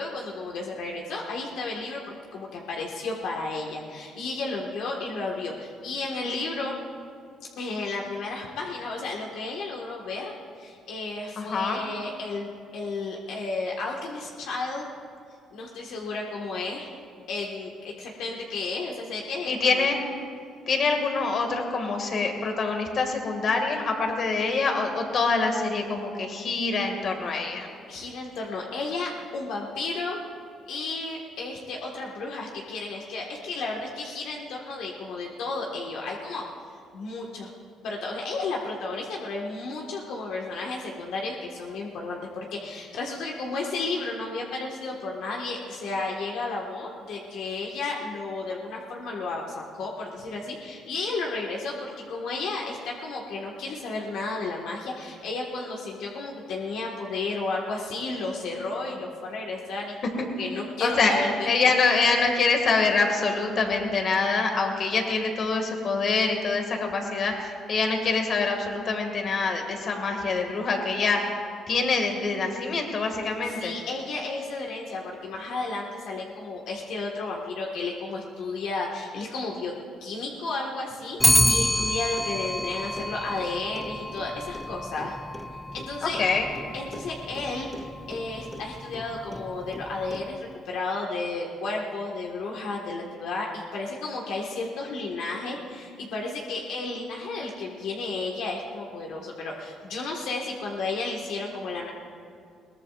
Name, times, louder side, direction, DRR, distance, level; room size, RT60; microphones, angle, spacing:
voice 1, 0.0-2.0 2.3-6.8 7.6-14.9 15.5-16.9 17.3-19.8 27.9-30.2 30.7-36.4 36.9-37.5 37.8-61.7 73.2-79.7 80.0-85.2 85.7-86.2 86.7-101.9, left 3 dB, 75° left, -1 dB, 1.6 m, -33 dB
voice 2, 11.4-11.8 19.5-20.0 20.7-27.7 60.8-61.1 61.5-71.2 71.7-73.7 86.0-86.5, left 4 dB, 50° left, 3 dB, 2.1 m, -25 dB
Clock, 81.2-90.6, left 1 dB, 5° left, 0.6 m, -29 dB
21.5 x 18.5 x 2.5 m, 2.4 s
cardioid pair, 110°, 0 cm